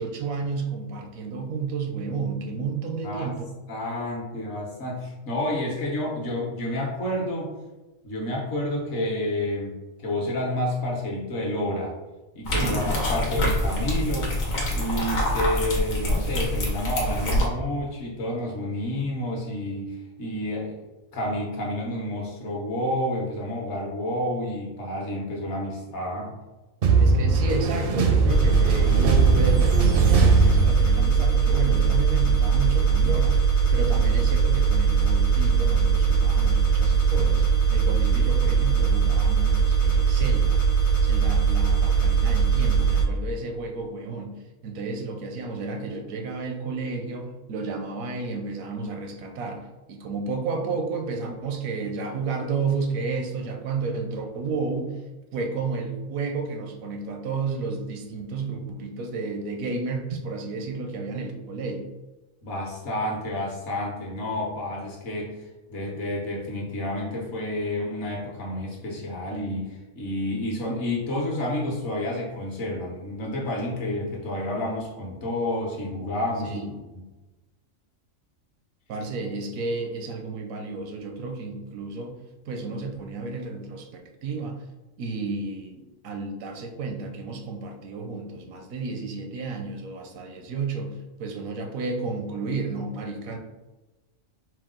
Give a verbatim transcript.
Ocho años compartiendo juntos, huevón, qué montón de tiempo. Bastante, bastante. No, y es que yo, yo, yo me acuerdo, yo me acuerdo que, que vos eras más parcerito de Lora y que yo era más parcero de Camilo y que, no sé, terminamos hablando mucho y todos nos unimos y, y eh, Cami- Camilo nos mostró WoW, empezamos a jugar WoW y parce, y empezó la amistad. Es que sí, exacto. Yo creo que fue fue de las amistades que, bueno, yo también me juntaba mucho con Lora, pero también es cierto que con el Gordito nosotros jugábamos muchas cosas. El Gordito y yo, por ejemplo, jugábamos eh, Zelda, Zelda, la, la Ocarina del Tiempo, me acuerdo de ese juego, huevón. Entonces lo que hacíamos era que yo llegaba del colegio, lo llamaba a él y empezábamos a rescatar. Y como poco a poco empezamos que ya a jugar Dofus, que esto, ya cuando entró WoW, fue como el juego que nos conectó a todos los distintos grupitos de, de gamers, por así decirlo, que había en el colegio. Bastante, bastante. No, parce, es que de- de- definitivamente fue una época muy especial y, y, y, son, y todos sus amigos todavía se conservan. ¿No te parece increíble que todavía hablamos con todos y jugamos y todo? Sí, parce, es que es algo muy valioso. Yo creo que incluso, pues uno se pone a ver en retrospectiva y al darse cuenta que hemos compartido juntos más de diecisiete años o hasta dieciocho, pues uno ya puede concluir, ¿no, marica?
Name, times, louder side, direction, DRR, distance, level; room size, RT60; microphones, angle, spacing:
voice 1, 0.0-3.5 12.6-12.8 27.0-33.4 33.7-37.4 37.7-40.6 41.0-44.3 44.6-49.6 49.9-55.0 55.3-61.9 76.4-76.8 78.9-82.2 82.5-84.6 85.0-90.9 91.2-93.4, right 4 dB, 85° right, 4 dB, 1.0 m, -31 dB
voice 2, 3.7-7.5 8.0-11.9 12.3-14.3 14.7-20.8 21.1-26.4 62.4-65.4 65.7-76.6 76.9-77.0, left 1 dB, 60° left, -2 dB, 1.2 m, -29 dB
sound 1, 12.4-17.5, left 1 dB, 80° left, 1.4 m, -26 dB
sound 2, 26.8-31.3, right 4 dB, 65° right, 0.6 m, -20 dB
sound 3, 28.3-43.0, right 6 dB, 35° left, 0.5 m, -21 dB
4.5 x 2.0 x 3.7 m, 1.1 s
omnidirectional pair, 1.4 m